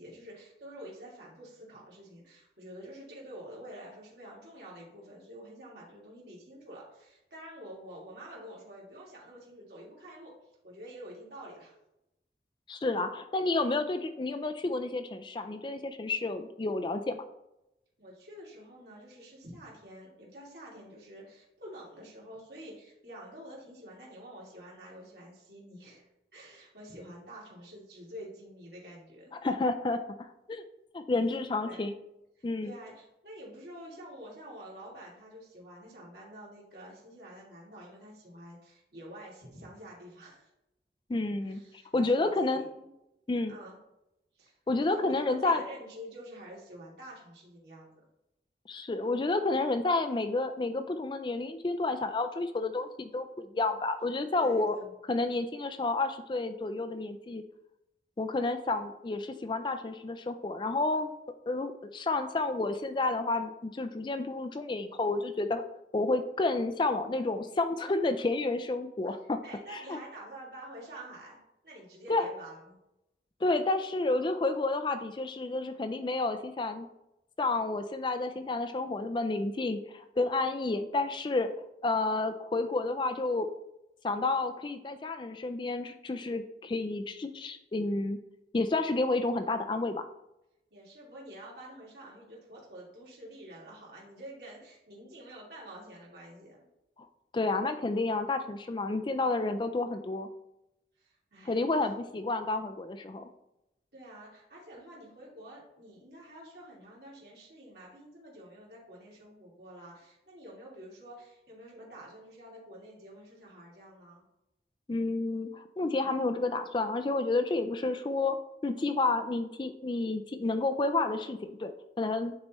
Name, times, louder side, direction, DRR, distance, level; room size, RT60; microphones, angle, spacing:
voice 1, 0.0-10.3 10.6-11.8 18.0-26.0 26.3-29.3 31.6-31.8 32.4-40.5 41.5-42.9 43.5-43.8 44.3-44.6 44.8-48.0 54.4-54.9 69.4-71.4 71.6-72.8 90.7-96.6 101.0-101.7 103.9-114.2 120.4-120.6, right 1 dB, 65° right, -4 dB, 2.5 m, -48 dB
voice 2, 12.7-17.2 29.3-30.6 30.9-31.9 32.4-32.7 41.1-41.6 41.9-42.6 43.3-43.5 44.7-45.6 48.7-54.8 55.1-57.4 58.2-61.1 61.5-65.6 65.9-69.4 69.7-70.0 72.1-72.3 73.4-76.9 77.4-81.5 81.8-83.5 84.0-88.2 88.5-90.1 97.3-100.3 101.5-103.2 114.9-118.4 118.6-122.3, left 2 dB, 25° left, 8 dB, 0.3 m, -30 dB
9.6 x 4.2 x 3.1 m, 0.88 s
head